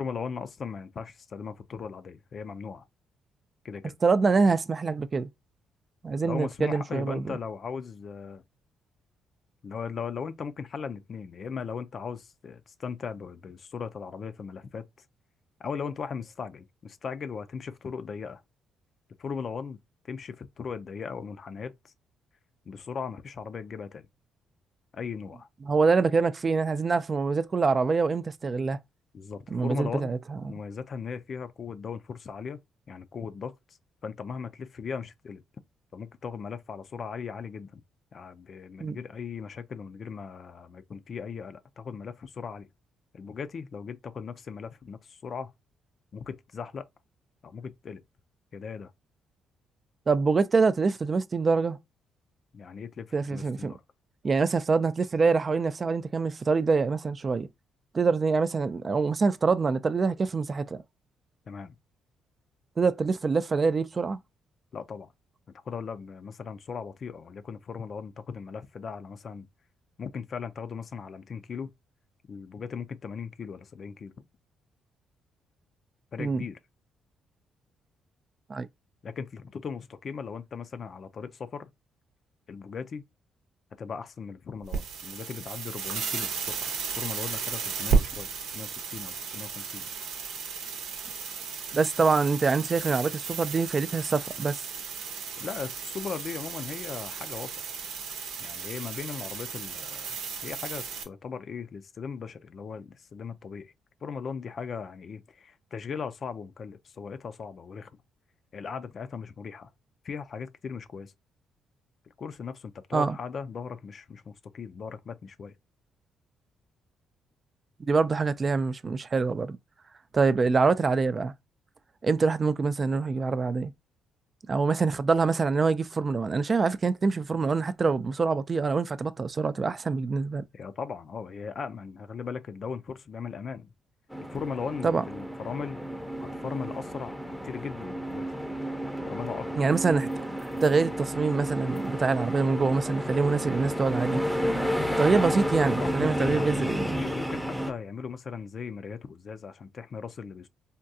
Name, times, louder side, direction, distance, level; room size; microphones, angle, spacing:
voice 1, 0.0-2.9 3.6-4.0 6.2-8.4 9.6-14.9 15.6-18.4 19.2-19.8 20.0-21.9 22.7-24.1 24.9-25.5 29.1-30.1 30.5-32.6 32.9-33.8 34.0-35.4 35.9-37.8 38.1-42.7 43.1-45.5 46.1-46.9 47.4-48.0 48.5-48.9 52.5-53.8 61.5-61.8 64.7-65.1 65.6-69.5 70.0-71.7 72.3-74.1 76.1-76.6 79.0-81.7 82.5-83.0 83.8-86.7 87.0-89.9 95.4-97.6 98.4-103.7 104.0-107.9 108.5-109.7 110.0-111.1 112.2-115.5 130.5-133.7 134.3-135.8 136.2-138.3 139.0-139.6 145.8-150.5, left 6 dB, 50° left, 0.4 m, -38 dB
voice 2, 4.0-5.3 6.0-7.2 25.6-28.8 29.5-30.2 38.8-39.0 50.1-51.8 53.1-53.7 54.2-57.5 57.9-60.8 62.8-64.2 76.2-76.4 78.5-78.7 91.7-94.5 112.9-113.2 117.9-119.6 120.1-121.3 122.0-123.7 124.5-130.4 134.8-135.0 139.6-140.1 140.6-144.2 145.0-146.9, right 4 dB, 35° right, 0.3 m, -25 dB
sound 1, 84.6-101.0, right 6 dB, 80° right, 0.7 m, -34 dB
sound 2, 134.1-147.7, equal, ahead, 0.6 m, -31 dB
3.5 x 2.3 x 2.6 m
cardioid pair, 90°, 0 cm